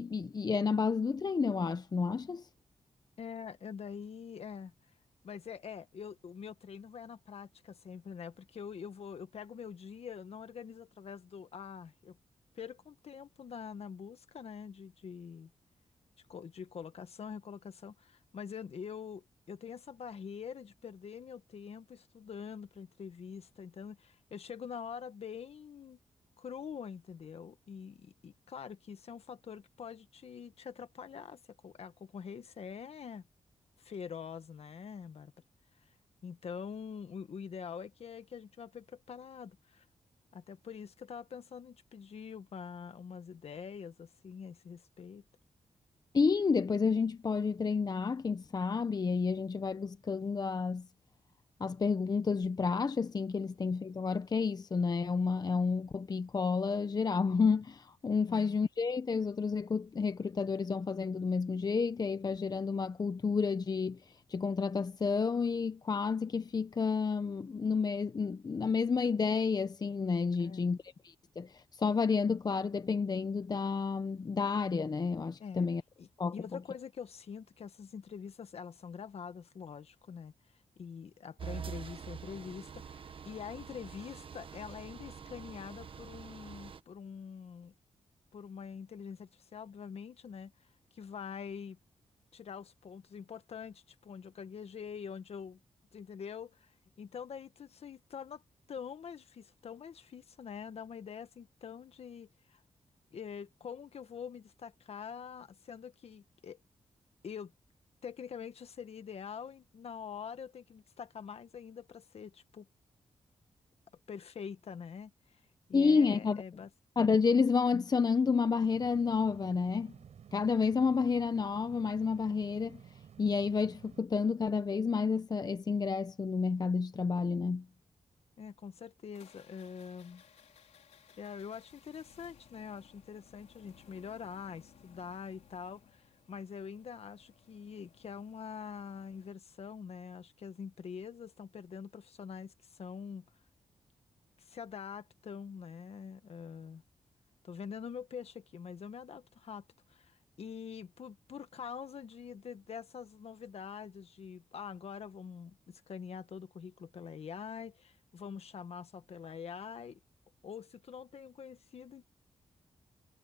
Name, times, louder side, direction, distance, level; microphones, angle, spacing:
voice 1, 0.0-2.5 46.1-50.9 51.6-64.0 64.3-70.8 71.0-75.8 76.2-76.3 115.7-116.4 117.0-119.9 120.3-122.8 123.2-127.7, left 5 dB, 35° left, 0.8 m, -30 dB
voice 2, 3.2-4.7 5.2-12.2 12.5-15.5 16.3-26.0 26.4-33.3 33.8-35.3 36.2-39.8 40.3-45.2 58.3-58.6 70.4-70.8 75.4-75.7 76.0-80.3 80.8-87.7 88.3-90.5 90.9-91.8 92.3-95.6 95.9-96.7 97.0-98.4 98.7-102.6 103.1-106.6 107.2-107.5 108.0-112.7 114.1-115.1 115.7-116.7 128.4-130.2 131.2-143.3 144.4-146.8 147.4-160.0 160.4-162.0, left 7 dB, 65° left, 1.6 m, -45 dB
sound 1, 81.4-86.8, right 7 dB, 50° right, 1.2 m, -46 dB
sound 2, 118.7-124.0, right 8 dB, 75° right, 5.7 m, -55 dB
sound 3, 129.1-139.3, left 8 dB, 90° left, 4.4 m, -62 dB
cardioid pair, 105°, 11 cm